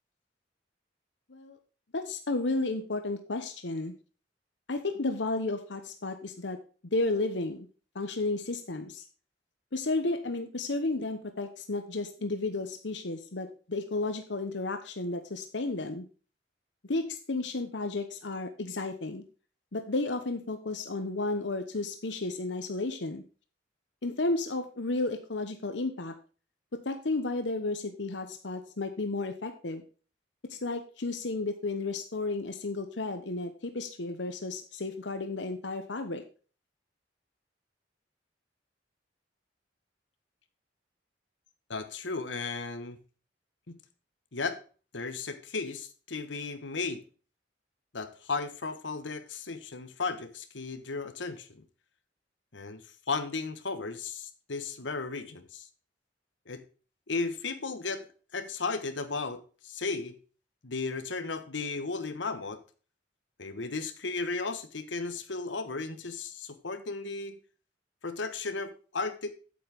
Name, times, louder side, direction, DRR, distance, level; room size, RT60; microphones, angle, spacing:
voice 1, 1.9-3.9 4.7-6.6 6.9-7.7 7.9-9.0 9.7-16.0 16.8-19.2 19.7-23.2 24.0-26.1 26.8-29.8 30.5-36.2, left 2 dB, 70° left, 7 dB, 1.1 m, -32 dB
voice 2, 41.7-43.0 43.7-43.8 44.3-44.6 44.9-47.0 47.9-51.6 52.5-52.8 53.1-55.7 56.5-56.6 57.1-58.1 58.3-60.1 60.6-62.6 63.4-67.4 68.0-69.3, left 4 dB, 90° left, 9 dB, 1.2 m, -35 dB
8.6 x 8.6 x 3.5 m, 0.37 s
head